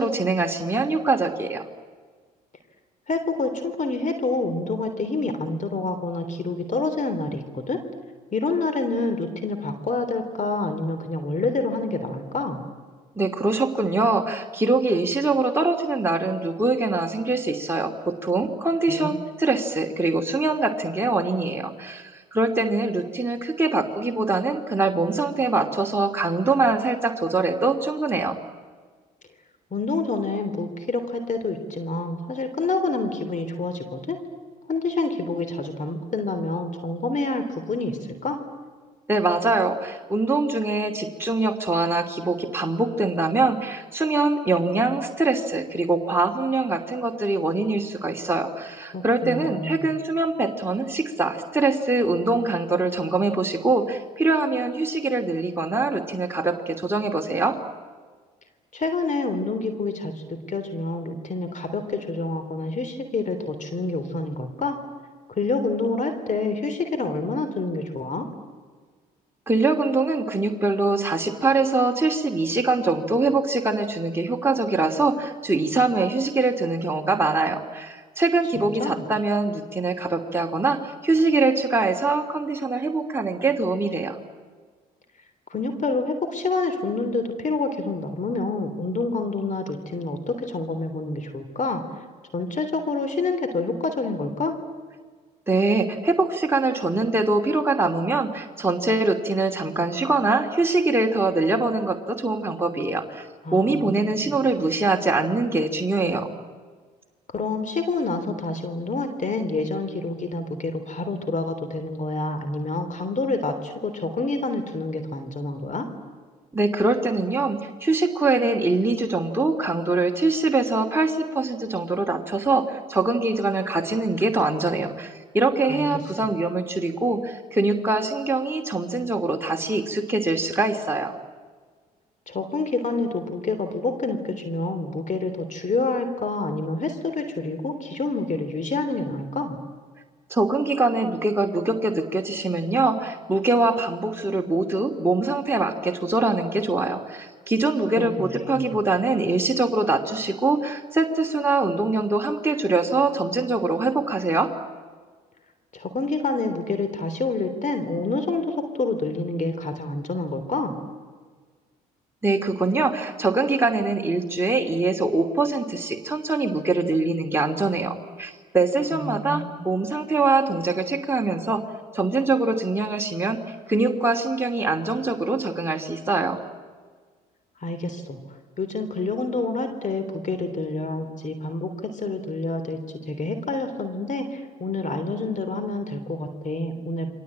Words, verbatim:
진행하시면 효과적이에요. 회복을 충분히 해도 운동할 때 힘이 안 들어가거나 기록이 떨어지는 날이 있거든? 이런 날에는 루틴을 바꿔야 될까? 아니면 그냥 원래대로 하는 게 나을까? 네, 그러셨군요. 기록이 일시적으로 떨어지는 날은 누구에게나 생길 수 있어요. 보통 컨디션, 그래. 스트레스, 그리고 수면 같은 게 원인이에요. 그럴 때는 루틴을 크게 바꾸기보다는 그날 몸 상태에 맞춰서 강도만 살짝 조절해도 충분해요. 운동 전에 무기력할 때도 있지만 사실 끝나고 나면 기분이 좋아지거든? 컨디션 기복이 자주 반복된다면 점검해야 할 부분이 있을까? 네, 맞아요. 운동 중에 집중력 저하나 기복이 반복된다면 수면, 영양, 스트레스, 그리고 과훈련 같은 것들이 원인일 수가 있어요. 그럴 때는 그렇구나. 최근 수면 패턴, 식사, 스트레스, 운동 강도를 점검해 보시고 필요하면 휴식일을 늘리거나 루틴을 가볍게 조정해 보세요. 최근에 운동 기복이 자주 느껴지면 루틴을 가볍게 조정하거나 휴식일을 더 주는 게 우선인 걸까? 근력 운동을 할 때 휴식일을 얼마나 두는 게 좋아? 근력 운동은 근육별로 사십팔에서 칠십이 시간 정도 회복 시간을 주는 게 효과적이라서 주 이, 삼 회 휴식일을 두는 경우가 많아요. 최근 기복이 진짜? 잦다면 루틴을 가볍게 하거나 휴식일을 추가해서 컨디션을 회복하는 게 도움이 돼요. 근육별로 회복 시간을 줬는데도 피로가 계속 남으면 운동 강도나 루틴을 어떻게 점검해 보는 게 좋을까? 전체적으로 쉬는 게 더 효과적인 걸까? 네, 회복 시간을 줬는데도 피로가 남으면 전체 루틴을 잠깐 쉬거나 휴식일을 더 늘려보는 것도 좋은 방법이에요. 몸이 보내는 아, 신호를 무시하지 않는 게 중요해요. 그럼 쉬고 나서 다시 운동할 땐 예전 기록이나 무게로 바로 돌아가도 되는 거야? 아니면 강도를 낮추고 적응 기간을 두는 게 더 안전한 거야? 네, 그럴 때는요, 휴식 후에는 일, 이 주 정도 강도를 칠십에서 팔십 퍼센트 정도로 낮춰서 적응 기간을 가지는 게 더 안전해요. 이렇게 해야 알겠어. 부상 위험을 줄이고 근육과 신경이 점진적으로 다시 익숙해질 수가 있어요. 적응 기간에도 무게가 무겁게 느껴지면 무게를 더 줄여야 할까? 아니면 횟수를 줄이고 기존 무게를 유지하는 게 나을까? 적응 기간에 무게가 무겁게 느껴지시면요, 무게와 반복수를 모두 몸 상태에 맞게 조절하는 게 좋아요. 기존 무게를 그래야겠네. 고집하기보다는 일시적으로 낮추시고 세트 수나 운동량도 함께 줄여서 점진적으로 회복하세요. 적응 기간에 무게를 다시 올릴 땐 어느 정도 속도로 늘리는 게 가장 안전한 걸까? 네, 그건요. 적응 기간에는 일주에 이에서 오 퍼센트씩 천천히 무게를 늘리는 게 안전해요. 매 세션마다 아, 몸 상태와 동작을 체크하면서 점진적으로 증량하시면 근육과 신경이 안정적으로 적응할 수 있어요. 알겠어. 요즘 근력 운동을 할 때 무게를 늘려야 할지 반복 횟수를 늘려야 될지 되게 헷갈렸었는데 오늘 알려준 대로 하면 될 것 같아. 오늘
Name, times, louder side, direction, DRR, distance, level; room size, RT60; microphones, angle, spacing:
voice 1, 0.0-1.6 13.2-28.4 39.1-57.6 69.5-84.2 95.5-103.3 103.5-106.3 116.5-131.1 140.3-154.5 162.2-171.6 171.9-176.4, right 3 dB, 10° right, 1 dB, 2.7 m, -23 dB
voice 2, 3.1-7.8 8.3-12.6 18.9-19.2 29.7-34.2 34.7-38.4 48.9-49.9 58.7-64.8 65.3-68.3 78.5-79.0 85.5-91.8 92.3-94.6 103.4-104.4 107.3-115.9 125.7-125.9 132.3-139.6 148.0-148.7 155.7-160.8 168.9-169.6 177.6-178.2 178.6-182.8 183.1-187.1, left 3 dB, 35° left, 8 dB, 3.4 m, -27 dB
29.0 x 23.0 x 8.7 m, 1.5 s
hypercardioid pair, 50°, 21 cm